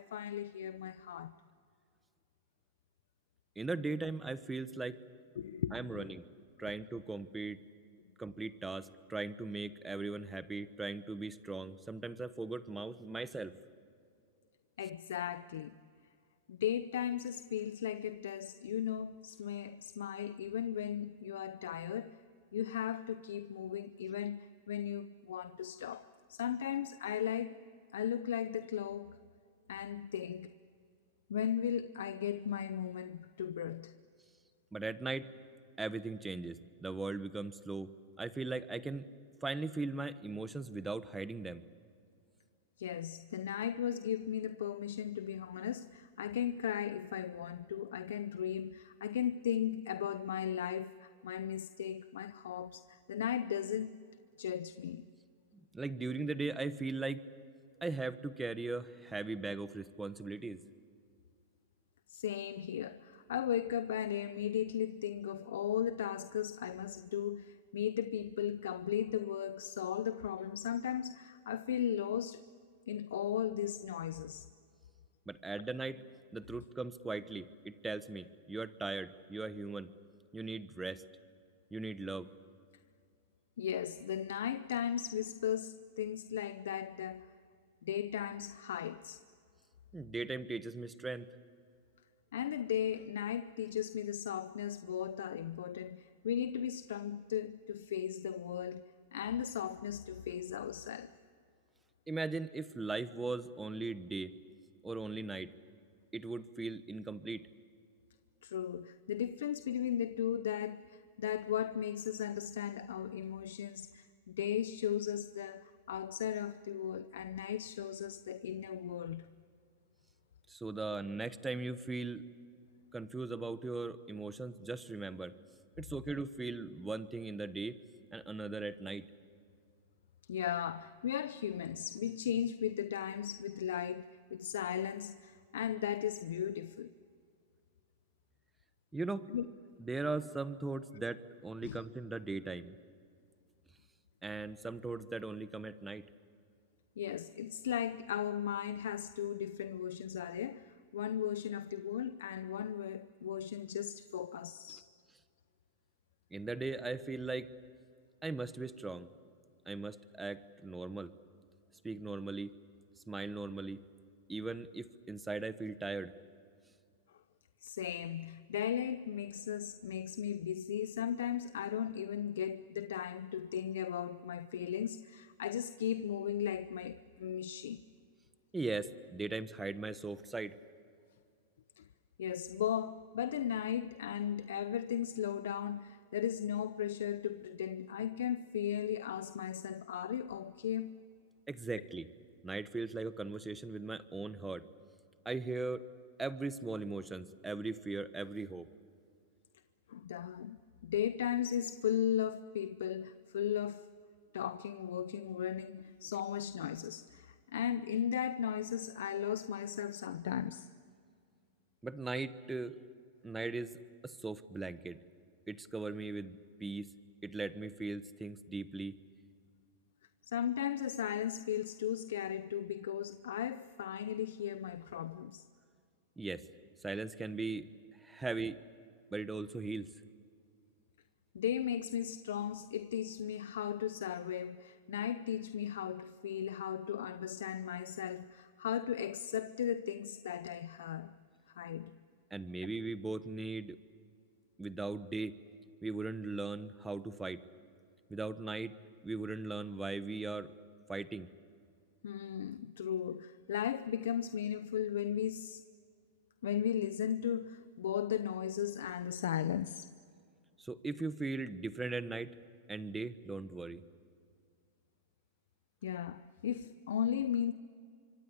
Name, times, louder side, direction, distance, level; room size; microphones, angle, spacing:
voice 1, 0.0-1.3 5.4-6.1 14.8-15.8 16.5-22.2 22.5-27.5 27.9-29.2 29.7-30.5 31.3-33.9 42.8-54.0 54.4-55.0 62.1-72.4 72.9-74.5 83.6-87.3 87.8-89.2 92.3-98.8 99.1-101.1 108.4-119.3 130.3-136.9 139.3-139.4 141.6-141.8 147.0-154.9 167.6-177.8 181.8-181.9 182.2-191.0 199.9-203.9 204.3-210.7 220.2-225.4 231.3-241.1 241.5-242.0 252.0-255.6 256.4-259.9 265.8-267.5, left 10 dB, 80° left, 0.7 m, -36 dB
voice 2, 3.6-5.0 5.7-6.2 6.6-7.6 8.2-13.6 34.7-35.3 35.8-37.9 38.2-39.1 39.4-41.6 55.7-57.2 57.8-60.6 75.3-76.0 76.3-79.9 80.3-81.0 81.7-82.3 89.9-91.3 102.1-104.3 104.8-105.5 106.1-107.5 120.5-122.2 122.9-125.3 125.8-127.8 128.1-129.1 138.9-139.3 139.8-142.8 144.2-146.0 156.3-157.5 158.2-159.1 159.7-161.1 161.8-162.5 163.1-163.8 164.3-166.1 178.5-180.6 191.5-192.1 192.4-194.6 195.2-195.8 196.2-198.7 211.8-212.8 213.2-213.8 214.0-215.0 215.5-216.9 217.2-219.0 226.2-226.5 226.8-227.7 228.0-228.6 229.1-229.9 242.3-243.8 244.6-245.4 245.8-247.4 248.1-248.8 249.0-250.5 250.9-251.3 260.6-262.3 262.7-263.8, right 3 dB, 10° right, 1.1 m, -39 dB
25.5 x 25.0 x 8.7 m
supercardioid pair, 140°, 0 cm